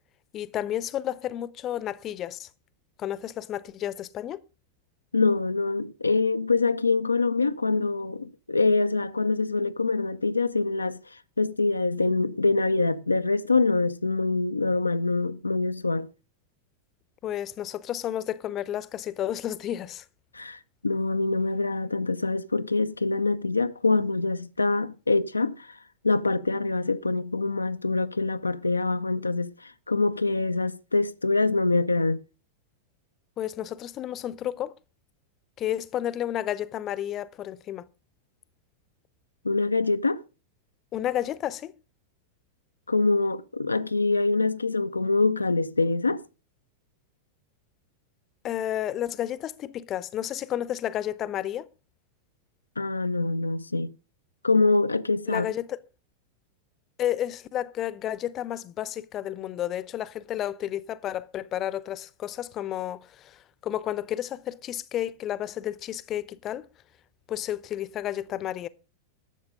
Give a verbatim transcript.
Y también suelo hacer mucho natillas. ¿Conoces las natillas de España? No, no, eh, pues aquí en Colombia cuando, eh, o sea, cuando se suele comer natillas en las festividades de, de Navidad, de resto no es muy normal, no muy usual. Pues nosotros somos de comerlas casi todos los días. No, a mí no me agrada tanto, ¿sabes por qué? Es que la natilla cuando ya está hecha, la parte de arriba se pone como más dura que la parte de abajo, entonces como que esas texturas no me agradan. Pues nosotros tenemos un truco que es ponerle una galleta María por encima. ¿Una galleta? Una galleta, sí. Como aquí hay unas que son como ducales de esas. Eh, las galletas típicas, no sé si conoces la galleta María. Ah, no, no sé. ¿Cómo a qué La sabe? galleta eh, es la ga- galleta más básica del mundo. De hecho, la gente la utiliza para preparar otras cosas como, como cuando quieres hacer cheesecake, la base del cheesecake y tal, pues se utiliza galleta María.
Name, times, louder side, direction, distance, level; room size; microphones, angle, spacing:
voice 1, 0.3-2.5 3.0-4.4 17.2-20.0 33.4-34.7 35.6-37.9 40.9-41.7 48.4-51.7 55.3-55.8 57.0-66.7 67.3-68.7, left 11 dB, 30° left, 0.7 m, -31 dB
voice 2, 5.1-16.1 20.3-25.8 26.0-32.2 39.4-40.2 42.9-46.2 52.8-53.9 54.4-55.5, left 3 dB, 80° left, 0.4 m, -25 dB
12.5 x 7.4 x 5.2 m
figure-of-eight pair, 90°, 0 cm